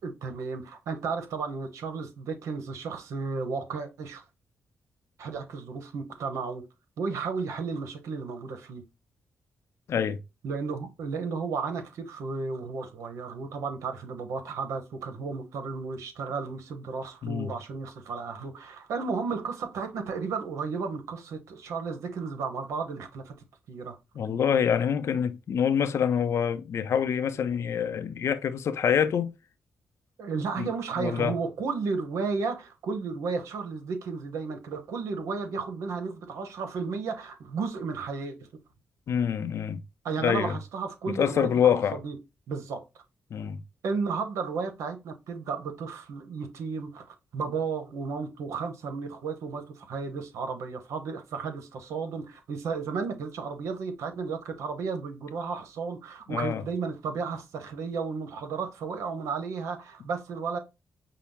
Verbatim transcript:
تمام. انت عارف طبعا ان تشارلز ديكنز شخص واقعي، يعكس ظروف مجتمعه ويحاول يحل المشاكل اللي موجوده فيه. ايوه. لانه لانه هو عانى كتير في وهو صغير، وطبعا انت عارف ان باباه اتحبس وكان هو مضطر انه يشتغل ويسيب دراسته امم. عشان يصرف على اهله. المهم القصه بتاعتنا تقريبا قريبه من قصه تشارلز ديكنز مع بعض الاختلافات الكتيره. والله يعني ممكن نقول مثلا هو بيحاول ي- مثلا ي- يحكي قصة حياته. لا، هي مش حياته ولا. هو. كل روايه كل روايه تشارلز ديكنز دايما كده، كل روايه بياخد منها نسبه عشرة في المية جزء من حياته. امم. أمم. يعني انا ايوه. لاحظتها في كل متأثر روايات بالواقع. القصه دي بالظبط. امم. النهارده الروايه بتاعتنا بتبدا بطفل يتيم، باباه ومامته وخمسه من اخواته ماتوا في حادث عربيه، في حادث في حادث تصادم. لس- زمان ما كانتش عربيات زي بتاعتنا دلوقتي، كانت عربيه بيجرها حصان، وكانت اه. دايما الطبيعه الصخريه والمنحدرات فوقعوا من عليها، بس الولد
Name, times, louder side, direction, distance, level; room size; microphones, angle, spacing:
voice 1, 0.0-4.2 5.2-6.6 7.0-8.8 10.4-23.3 23.7-24.0 30.2-38.5 40.0-41.5 41.9-42.1 42.5-42.8 43.8-60.6, right 5 dB, 90° right, 0.9 m, -33 dB
voice 2, 9.9-10.2 17.2-17.5 24.2-29.3 30.6-30.7 31.0-31.3 39.1-39.8 40.2-40.6 41.2-42.0 43.3-43.6 56.3-56.6, left 8 dB, 65° left, 0.4 m, -26 dB
5.7 x 2.0 x 3.4 m
cardioid pair, 85°, 5 cm